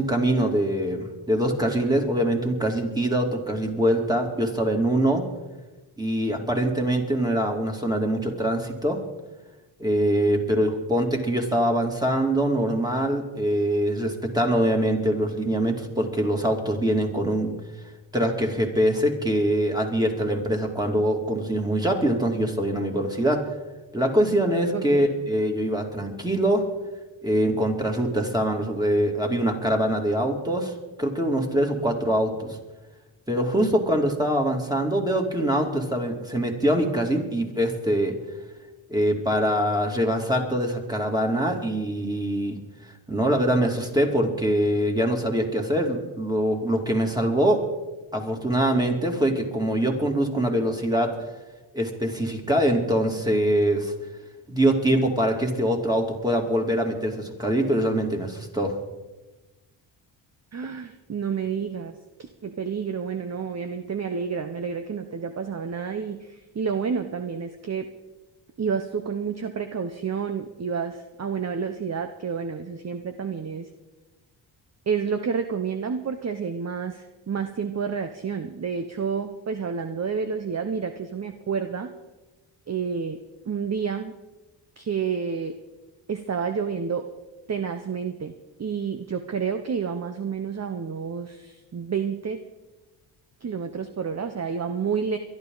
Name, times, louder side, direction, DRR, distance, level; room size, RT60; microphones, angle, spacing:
voice 1, 0.0-5.3 6.0-9.0 9.8-17.5 18.1-23.4 23.9-26.7 27.2-30.7 31.0-32.6 33.3-38.1 38.9-42.6 43.1-47.6 48.1-51.2 51.7-53.9 54.5-58.8, right 1 dB, 10° right, 2 dB, 3.0 m, -23 dB
voice 2, 24.7-25.1 60.5-61.9 62.2-67.9 68.6-73.7 74.9-81.9 82.7-83.2 83.5-84.2 84.8-85.5 86.1-87.1 87.5-88.3 88.6-92.4 93.4-95.2, right 6 dB, 35° right, 8 dB, 0.9 m, -29 dB
23.5 x 11.5 x 4.0 m, 1.1 s
cardioid pair, 70°, 47 cm